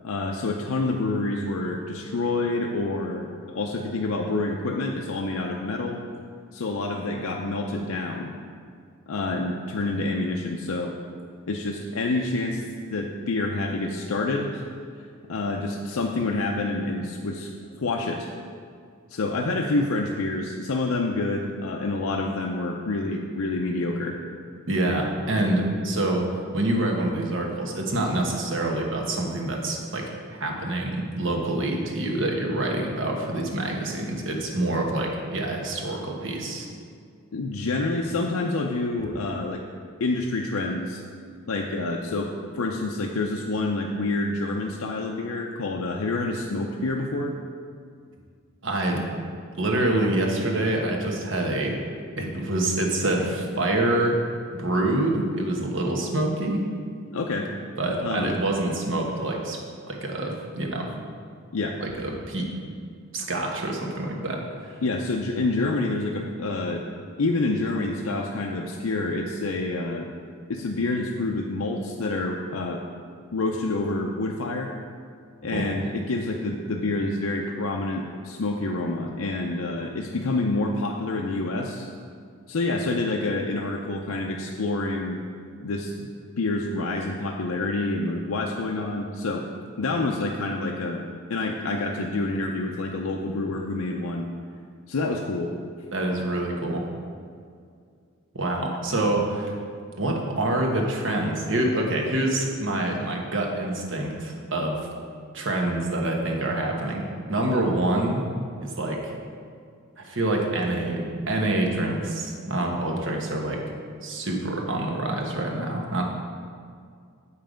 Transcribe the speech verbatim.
Uh, so a ton of the breweries were destroyed, or also if you think about brewing equipment, it's all made out of metal. So a lot of it got melted down uh, and turned into ammunition. So it's just any chance that beer had to get started, uh, just something would happen and it would squash it. So I've had a few French beers, some of them good, uh, and a lot of them were really, really mediocre. Yeah, and so when you write one of these articles, it's not necessarily about something that's like happening locally to you that you're writing about for these magazines. It's more of like, yeah, a historical piece. Generally, sometimes I'll do uh, like industry trends. Like, uh, so for instance, like there's this one like weird German style of beer called, uh, have you ever had a smoked beer before? I literally yesterday I just had a, it was, it said fire brewed. It was a little smoky. Okay. But um, and it wasn't smoked like, like a, you know, yeah, like a peat scotch or something like that. Yeah, so in Germany there's like a, uh, even in Germany the style's kind of obscure. It's a, uh, it's a beer that's brewed with malts that are uh, roasted over wood fire. And it gives like the, the beer this very prominent smoky aroma, and uh, it's becoming more popular in the U S. So yeah, so I did like a, an article kind of exploring this beer's rise in popularity and like why it's going on. So that one was like kind of like a, and I, I got to do an interview with like a local brewer who made one. So that was cool. That is really cool. Wow. So what are the trends? Here, okay, here's my, my gut instinct of trends that I think are happening. Number one is like, I feel like N A, N A drinks, non-alcoholic drinks are like super on the rise right now. Not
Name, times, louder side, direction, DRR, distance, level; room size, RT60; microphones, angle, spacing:
voice 1, 0.0-6.0 6.5-8.3 9.1-10.9 11.5-12.6 12.9-14.6 15.0-17.5 17.8-18.3 19.1-24.2 37.3-39.6 40.0-41.0 41.5-47.3 57.1-57.5 58.0-58.4 61.5-61.8 64.8-66.8 67.2-70.1 70.5-72.8 73.3-74.7 75.4-81.9 82.5-85.2 85.6-86.1 86.4-89.4 89.8-91.0 91.3-94.2 94.9-95.5, left 2 dB, 85° left, 1 dB, 0.5 m, -27 dB
voice 2, 24.7-30.1 30.4-36.7 48.6-49.1 49.6-51.8 52.2-54.2 54.6-56.6 57.8-59.6 59.9-60.9 61.8-62.5 63.1-64.4 75.5-75.7 95.9-96.9 98.3-99.5 100.0-104.8 105.3-108.2 108.6-109.0 110.0-113.6 114.0-116.0, right 1 dB, 60° right, 1 dB, 1.2 m, -26 dB
8.1 x 5.7 x 5.0 m, 2.2 s
head